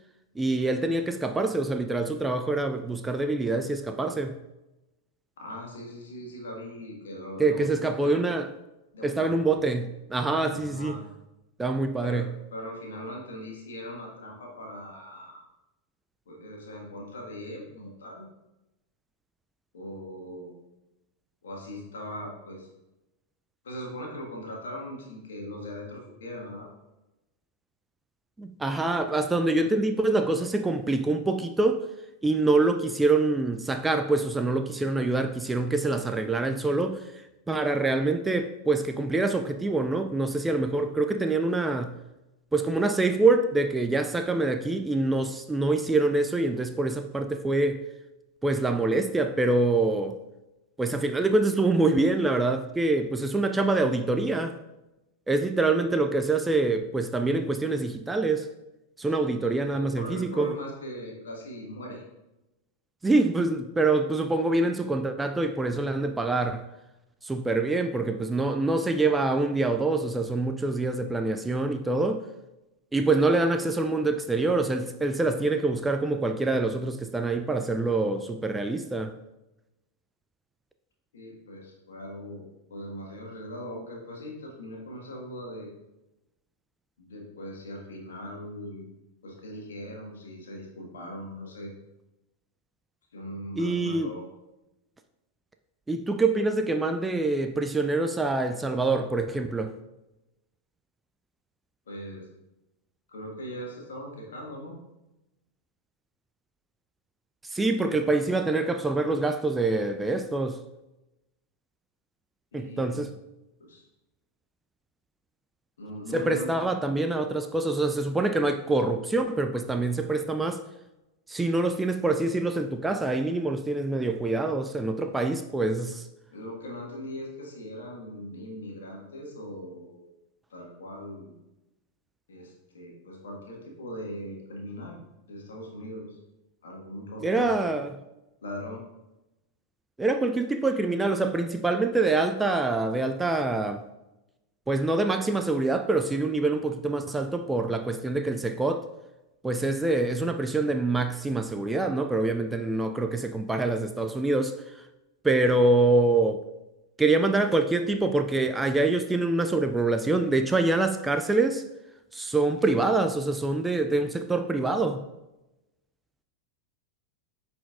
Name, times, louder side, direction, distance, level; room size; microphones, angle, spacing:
voice 1, 0.4-4.4 7.4-8.5 9.0-11.0 11.6-12.3 28.4-31.8 32.2-42.0 42.5-47.8 48.4-50.2 50.8-54.6 55.3-58.5 59.0-60.5 63.0-66.6 67.2-72.2 72.9-79.1 93.6-94.1 95.9-99.7 107.4-110.6 112.5-113.1 116.1-120.6 121.3-126.1 137.2-137.9 140.0-143.8 144.7-148.8 149.4-154.8 155.2-156.4 157.0-161.6 162.1-165.0, right 2 dB, 10° right, 0.4 m, -25 dB
voice 2, 5.4-8.2 8.9-9.6 10.4-11.0 12.0-12.2 12.5-15.5 16.3-18.3 19.7-20.5 21.4-22.7 23.6-26.7 59.1-62.0 81.1-85.7 87.0-88.9 89.2-91.7 93.1-94.3 101.9-102.3 103.1-104.8 112.5-113.1 113.6-113.8 115.8-116.5 126.3-130.0 130.5-131.4 132.3-135.0 135.3-136.2 136.6-137.7 138.4-138.8, equal, 65° left, 1.6 m, -40 dB
9.8 x 4.3 x 2.4 m
figure-of-eight pair, 90°, 0 cm